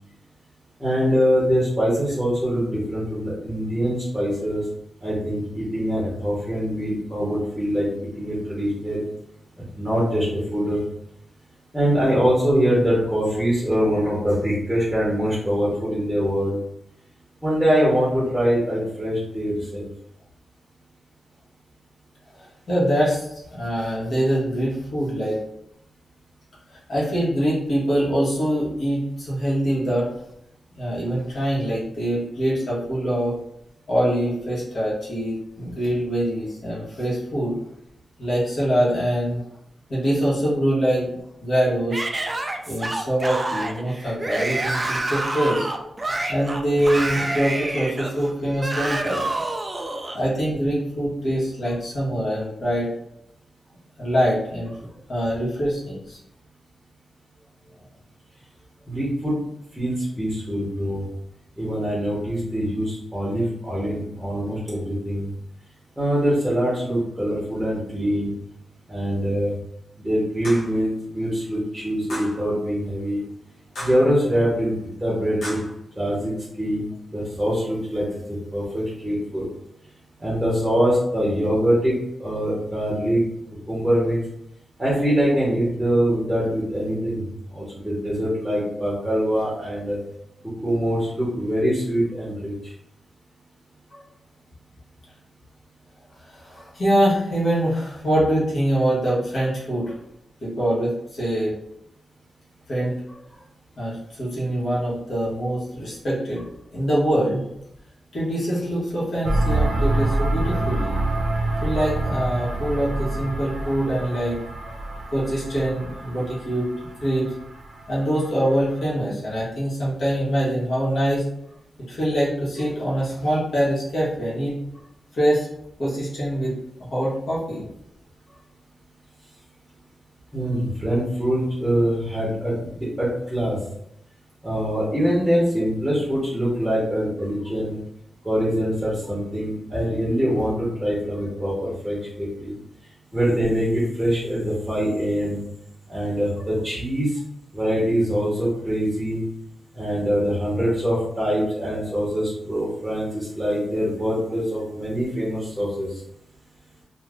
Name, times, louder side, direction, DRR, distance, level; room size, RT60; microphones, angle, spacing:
voice 1, 0.8-4.6 5.0-9.0 9.8-10.8 11.7-16.6 17.4-19.9 58.9-59.4 59.8-61.0 61.6-65.3 66.0-68.3 68.9-69.5 70.0-73.2 73.8-74.8 75.0-75.6 75.9-76.3 76.6-76.8 77.1-78.0 78.5-79.4 80.2-83.2 83.7-84.2 84.8-87.2 87.5-90.0 90.6-92.5 130.3-133.6 134.4-137.8 138.2-142.6 143.1-145.4 145.9-147.2 147.5-149.2 149.7-155.9, equal, 5° right, -7 dB, 0.9 m, -23 dB
voice 2, 22.4-25.4 26.7-30.1 30.8-33.3 33.9-37.6 38.2-39.4 39.9-41.1 41.4-42.0 42.7-45.7 46.3-49.2 50.1-52.9 54.0-54.8 55.1-56.2 93.9-94.0 96.2-100.0 100.4-101.5 102.7-103.4 103.8-107.4 108.1-111.0 111.6-114.4 114.7-114.8 115.1-117.3 117.9-121.2 121.9-124.5 125.1-125.5 125.8-127.7, equal, 55° left, -8 dB, 1.2 m, -24 dB
Yell / Screaming, 41.9-50.2, right 2 dB, 25° right, 0.3 m, -28 dB
sound 1, 70.4-70.8 72.1-72.4 73.8-74.1 75.4-75.7, left 1 dB, 85° left, 1.1 m, -34 dB
sound 2, 109.2-118.8, right 2 dB, 75° right, 0.8 m, -26 dB
2.5 x 2.5 x 3.4 m, 0.79 s
wide cardioid pair, 140°, 0 cm